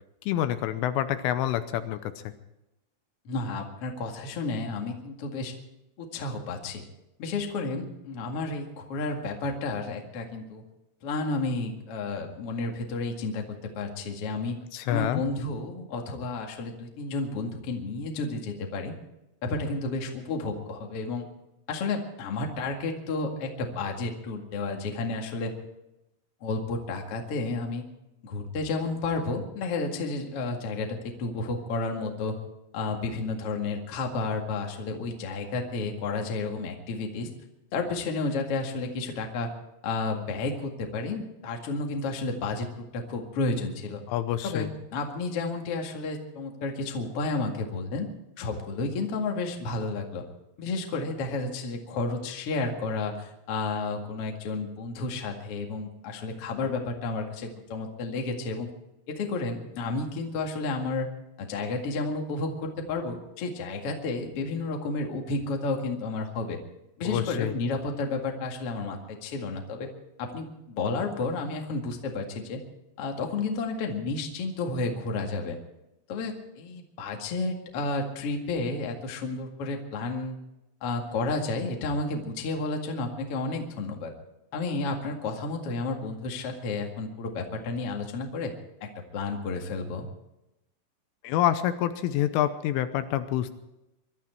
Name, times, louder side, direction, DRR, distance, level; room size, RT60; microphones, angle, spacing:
voice 1, 0.3-2.3 14.7-15.2 44.1-44.7 67.0-67.5 91.2-93.5, left 12 dB, 80° left, 11 dB, 3.2 m, -27 dB
voice 2, 3.2-5.5 6.0-6.8 7.2-10.6 11.0-14.6 14.9-18.9 19.4-21.3 21.7-25.5 26.4-27.8 28.2-32.3 32.7-37.3 37.7-39.5 39.8-42.7 42.9-44.0 44.4-48.1 48.4-50.2 50.6-58.7 59.1-61.1 61.4-66.6 67.0-69.9 70.2-72.6 73.0-75.6 76.1-80.4 80.8-84.1 84.5-88.5 88.8-90.1, left 3 dB, 60° left, 2 dB, 1.6 m, -31 dB
23.5 x 12.5 x 4.5 m, 0.91 s
omnidirectional pair, 6.0 m